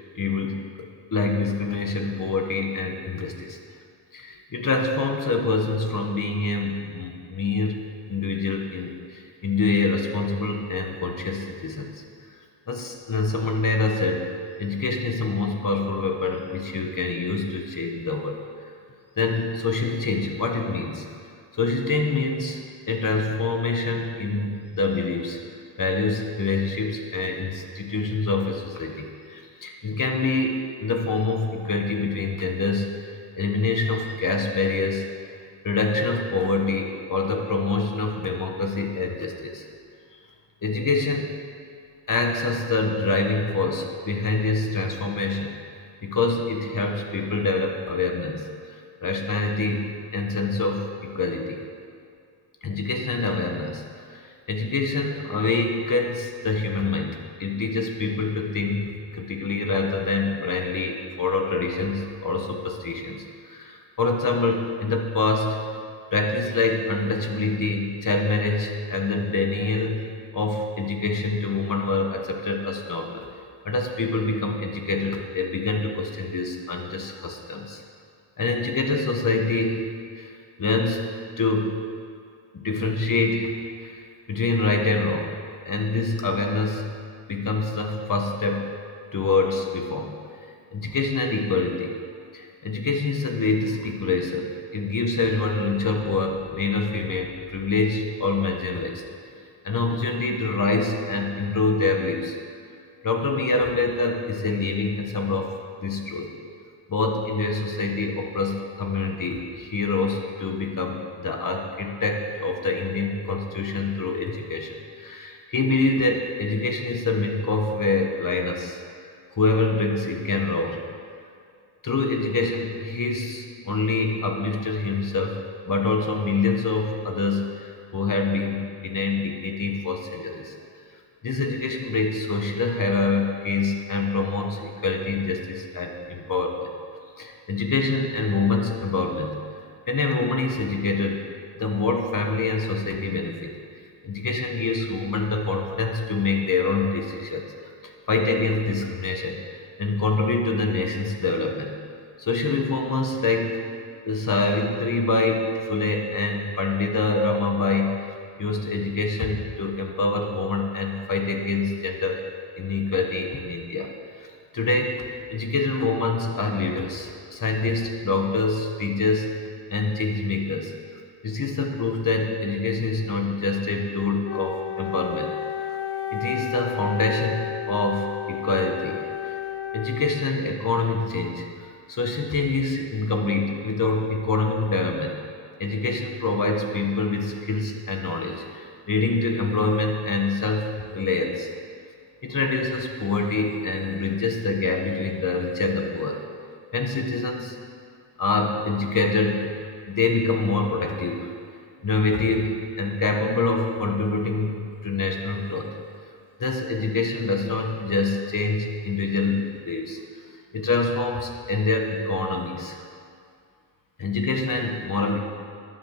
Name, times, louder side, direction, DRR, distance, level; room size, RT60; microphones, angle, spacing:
voice 1, 0.1-3.6 4.1-12.0 12.7-14.3 14.6-18.4 19.2-21.1 21.5-25.4 25.8-35.1 35.6-39.7 40.6-41.3 42.1-45.5 46.0-51.6 52.6-65.7 66.1-73.3 73.6-77.8 78.4-79.9 80.1-80.3 80.6-81.1 81.4-81.8 82.5-83.5 83.8-84.0 84.3-85.4 85.6-86.9 87.3-88.7 89.1-90.2 90.7-91.9 92.3-99.0 99.6-102.4 103.0-105.5 105.8-106.3 106.9-118.8 119.4-120.8 121.8-130.5 131.2-136.7 137.2-139.4 139.9-141.2 141.5-143.5 144.0-147.4 147.8-151.8 152.2-153.6 154.0-158.1 158.4-162.2 162.6-163.9 164.2-164.3 164.5-169.4 169.7-170.7 171.2-175.3 176.1-179.4 179.7-181.5 181.9-185.2 185.6-191.5 192.2-196.2 196.7-197.6 198.2-199.5 199.9-201.3 201.8-205.7 206.4-210.0 210.5-212.8 214.0-215.2, left 3 dB, 45° left, 3 dB, 1.3 m, -25 dB
Wind instrument woodwind instrument, 174.2-180.6, left 11 dB, 70° left, 0.6 m, -32 dB
11.5 x 7.5 x 6.5 m, 2.2 s
wide cardioid pair, 110°, 45 cm